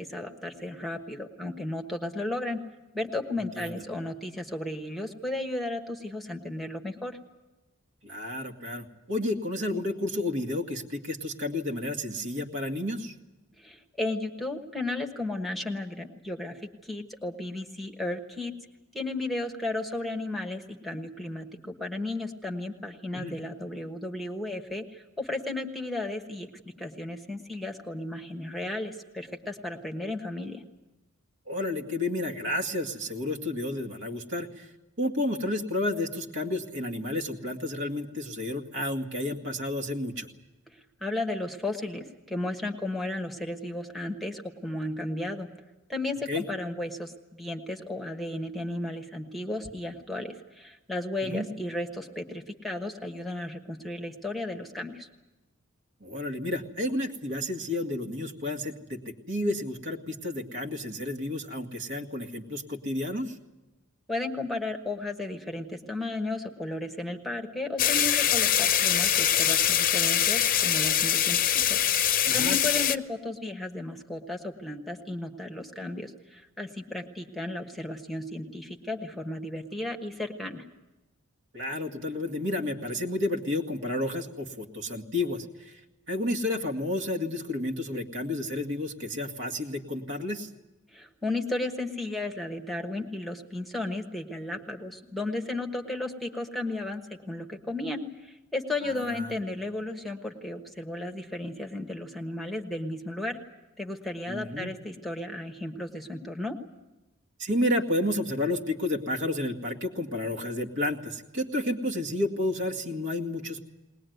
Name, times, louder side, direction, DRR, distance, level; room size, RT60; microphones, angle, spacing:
voice 1, 0.0-2.6 2.9-7.2 13.6-18.5 18.9-26.5 26.8-30.6 40.7-45.5 45.9-55.1 64.1-80.7 90.9-103.4 103.8-106.6, left 2 dB, ahead, 4 dB, 1.3 m, -34 dB
voice 2, 8.0-13.1 23.1-23.4 31.5-34.7 35.0-40.3 46.3-46.5 51.2-51.5 56.0-63.4 72.2-72.6 81.5-85.8 86.1-90.5 98.8-99.4 104.3-104.8 107.4-113.7, left 1 dB, 60° right, 2 dB, 2.1 m, -31 dB
sound 1, 67.8-73.0, left 10 dB, 40° left, 0.7 m, -23 dB
20.5 x 20.0 x 9.3 m, 1.1 s
head